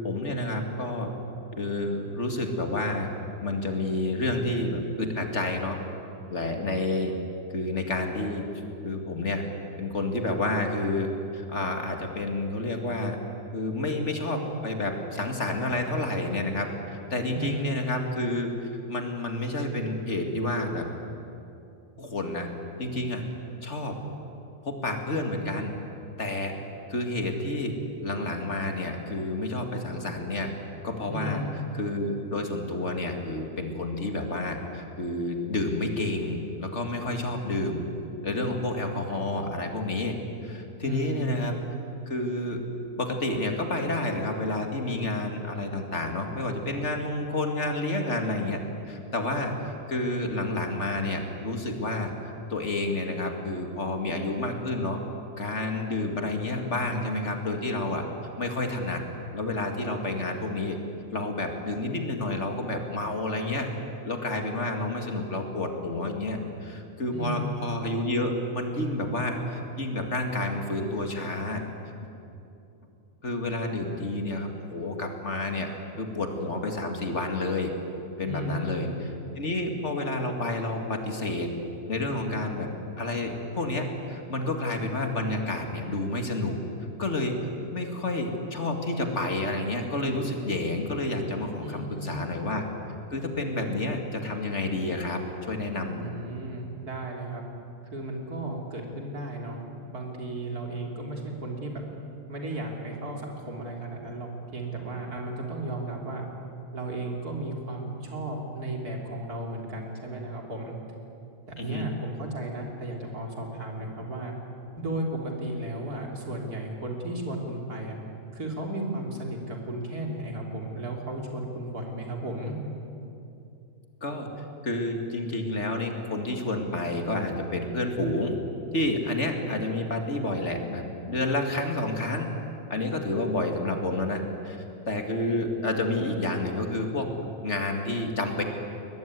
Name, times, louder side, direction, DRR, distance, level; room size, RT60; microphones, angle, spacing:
voice 1, 0.0-1.1 1.5-3.1 3.4-5.8 6.3-7.2 7.5-8.5 8.8-9.4 9.8-13.2 13.5-20.9 22.0-22.5 22.8-23.2 23.6-24.0 24.6-25.8 26.2-26.5 26.9-27.8 28.0-30.5 30.8-31.4 31.7-37.8 38.2-40.2 40.4-41.6 42.1-42.6 43.0-48.6 48.9-52.1 52.5-55.0 55.4-58.0 58.4-59.0 59.3-60.8 61.1-63.7 64.0-71.6 73.2-75.7 76.0-77.7 78.2-79.1 79.4-81.5 81.9-82.7 83.0-86.6 87.0-87.4 87.7-92.7 93.1-96.1 111.6-111.9 124.0-124.3 124.6-128.3 128.7-132.3 132.7-137.1 137.4-138.4, left 2 dB, 50° left, 4 dB, 2.6 m, -29 dB
voice 2, 17.3-17.8 31.1-31.5 40.8-41.3 67.1-67.6 78.2-79.0 91.6-92.2 96.0-97.5 97.9-101.8 102.3-106.3 106.7-110.8 111.5-114.4 114.8-118.0 118.3-122.6, right 1 dB, 85° right, 1 dB, 3.9 m, -34 dB
22.5 x 19.5 x 9.6 m, 2.7 s
omnidirectional pair, 1.6 m